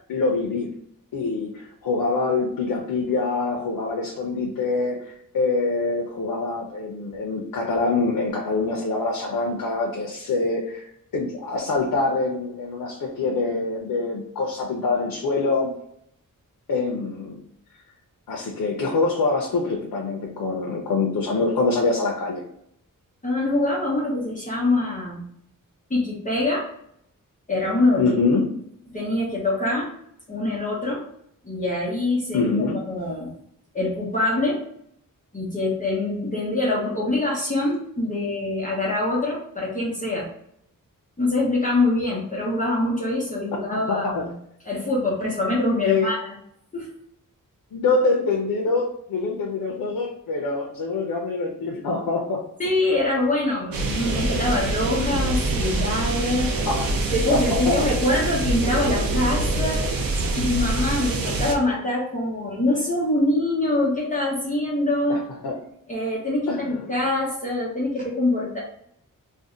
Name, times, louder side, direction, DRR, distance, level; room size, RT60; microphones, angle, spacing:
voice 1, 0.1-0.7 1.1-15.7 16.7-17.4 18.3-22.4 28.0-28.6 32.3-32.8 43.7-44.2 45.8-46.1 47.7-52.4 55.0-55.1 56.7-57.0 57.3-57.9 65.1-65.6 66.5-66.8, left 3 dB, 85° left, -1 dB, 0.6 m, -25 dB
voice 2, 23.2-25.3 25.9-26.7 27.5-28.0 28.9-29.9 30.3-31.0 31.4-33.3 33.7-34.7 35.3-40.3 41.2-44.3 44.7-46.3 46.7-46.9 52.6-56.5 57.1-59.9 60.3-65.2 65.9-68.6, left 2 dB, 25° left, -6 dB, 0.8 m, -24 dB
sound 1, 53.7-61.6, right 2 dB, 85° right, 0.6 m, -25 dB
2.6 x 2.1 x 3.7 m, 0.70 s
wide cardioid pair, 130°, 33 cm